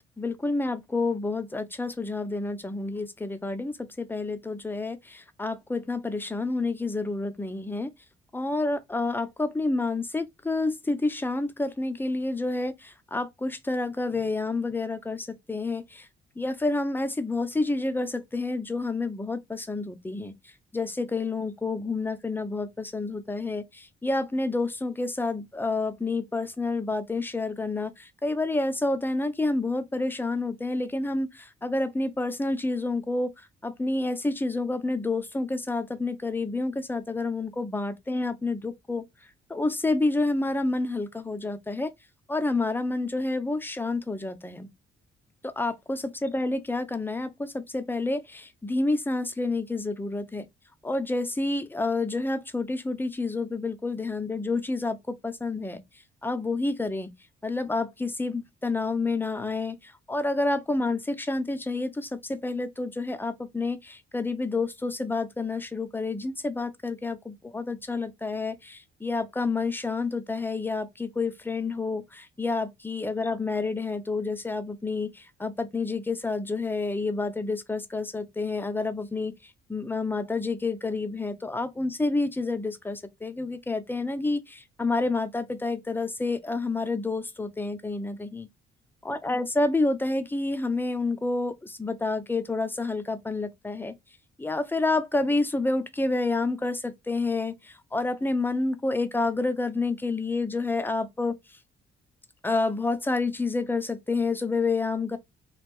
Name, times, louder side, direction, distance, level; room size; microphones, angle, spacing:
voice 1, 0.2-7.9 8.3-16.1 16.4-20.3 20.7-33.3 33.6-39.0 39.5-41.9 42.3-44.7 45.4-50.5 50.8-55.8 56.2-57.1 57.4-79.3 79.7-88.5 89.0-93.9 94.4-101.4 102.4-105.2, left 3 dB, 10° left, 0.5 m, -29 dB
3.1 x 2.4 x 3.4 m
cardioid pair, 90°, 20 cm